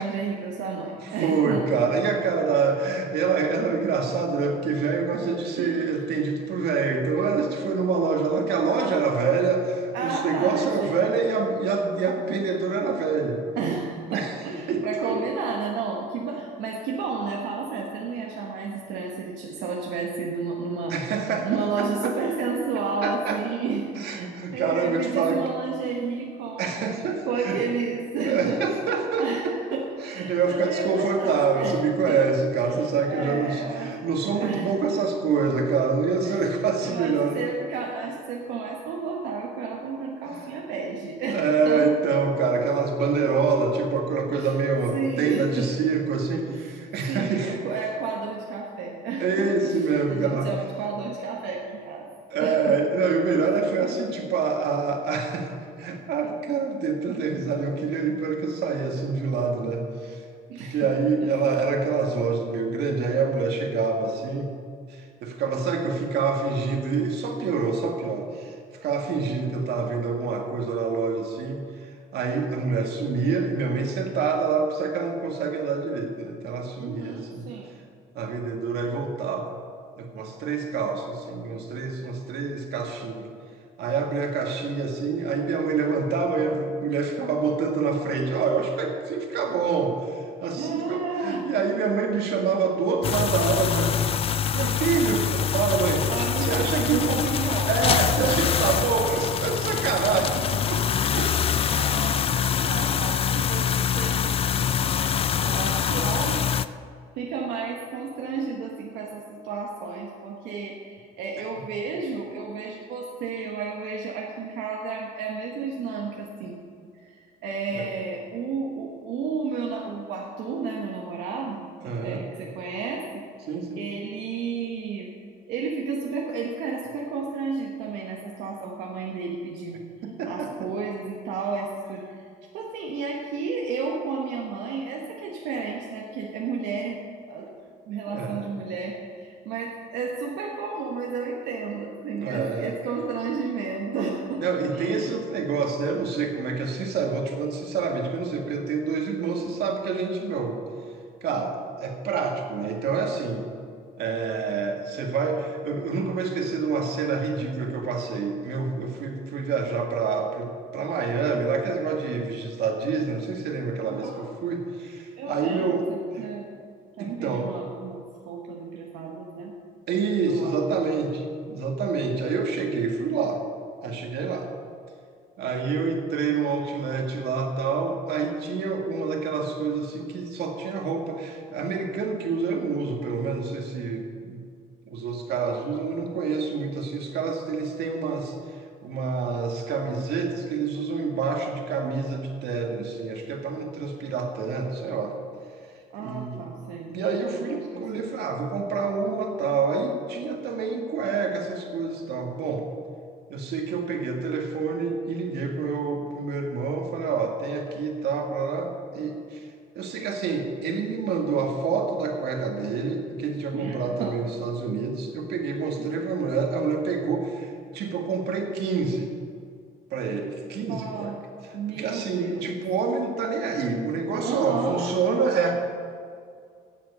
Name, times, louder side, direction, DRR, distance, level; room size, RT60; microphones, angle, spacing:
voice 1, 0.0-1.6 5.6-5.8 9.9-10.9 13.6-21.0 21.4-26.9 27.3-28.7 29.2-31.8 32.1-32.2 33.0-34.0 34.2-35.0 36.2-41.9 44.3-44.5 44.9-45.7 46.4-46.6 47.1-49.7 50.1-52.1 52.4-52.8 53.3-53.4 60.5-60.9 61.2-61.5 76.8-77.7 90.6-91.5 96.1-98.3 101.3-101.4 101.7-106.5 107.1-116.6 117.0-123.2 123.8-125.1 125.5-129.8 130.3-132.2 132.5-137.0 137.3-137.5 137.9-144.4 144.7-145.2 163.8-164.3 165.2-166.5 167.0-169.5 170.2-170.9 195.9-196.9 197.4-198.0 213.5-214.1 215.8-215.9 220.7-221.2 221.5-222.6 224.2-224.8, right 5 dB, 90° right, -1 dB, 1.4 m, -32 dB
voice 2, 1.2-13.4 14.1-14.4 14.7-15.2 20.9-22.1 23.0-23.4 24.0-25.4 26.6-27.6 28.3-29.5 30.0-37.4 40.3-40.4 41.3-47.5 49.2-50.5 52.3-55.5 55.8-60.2 60.6-64.5 64.9-68.6 68.8-71.6 72.1-77.5 78.1-79.6 80.0-83.3 83.8-96.1 96.4-97.2 97.6-100.8 101.1-101.3 111.4-111.5 117.7-117.9 121.8-122.2 123.5-123.8 130.0-130.7 138.1-138.5 142.2-142.8 144.4-150.6 151.2-153.5 154.0-165.9 166.1-166.3 167.0-167.5 169.9-171.2 171.5-173.4 173.8-174.5 175.4-184.4 184.9-188.4 188.8-195.2 196.0-196.4 196.9-202.7 203.3-209.4 209.8-219.1 219.9-221.1 221.8-225.5, right 5 dB, 75° right, 3 dB, 1.9 m, -26 dB
sound 1, 93.0-106.7, left 8 dB, 35° left, 0.4 m, -25 dB
16.5 x 7.7 x 5.5 m, 2.2 s
cardioid pair, 110°, 17 cm